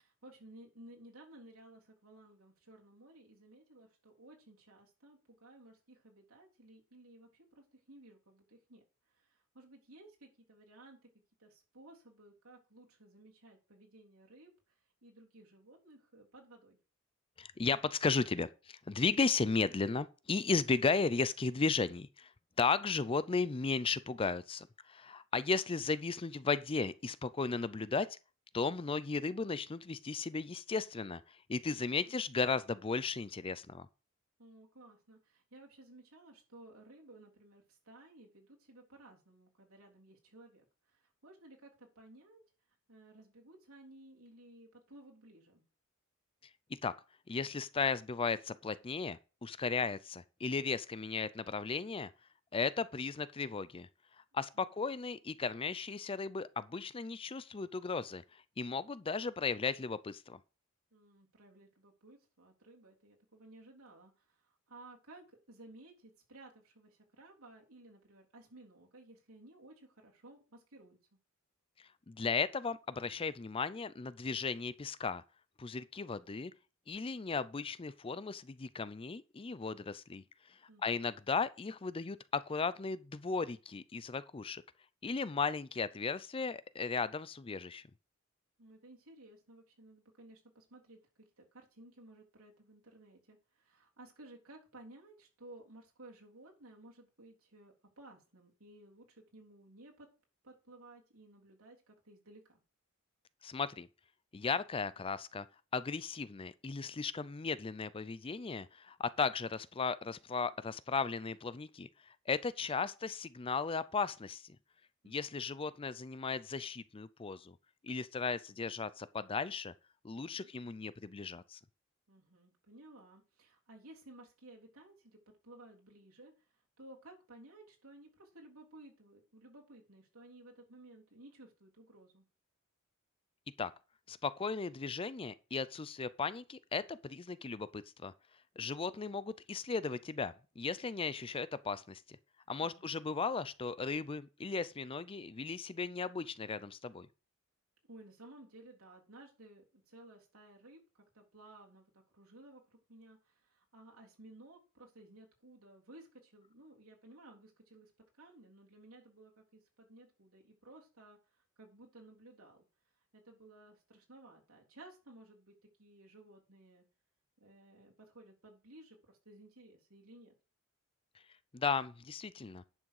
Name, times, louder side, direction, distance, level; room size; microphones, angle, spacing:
voice 1, 0.0-11.0 11.4-16.8 31.7-32.1 34.4-40.6 40.9-42.4 42.9-45.6 54.4-54.7 60.9-71.0 80.7-81.1 88.6-100.1 100.4-102.6 115.0-115.2 120.1-120.5 122.1-125.2 125.4-126.3 126.8-132.2 138.8-138.9 142.6-142.9 147.9-161.2 161.6-162.6 163.1-166.8 167.4-170.3, right 2 dB, 80° right, 3.7 m, -57 dB
voice 2, 17.4-22.3 22.6-28.2 28.5-33.9 46.8-46.9 47.3-52.1 52.5-53.9 54.3-60.4 72.1-75.2 75.6-76.5 76.9-80.2 80.8-84.6 85.0-87.8 103.4-103.9 104.3-105.5 105.7-114.6 115.0-117.6 117.8-119.7 120.0-121.6 133.6-133.7 134.1-138.1 138.6-142.0 142.5-147.1 171.5-172.6, left 4 dB, 25° left, 0.4 m, -35 dB
11.0 x 6.4 x 4.8 m
head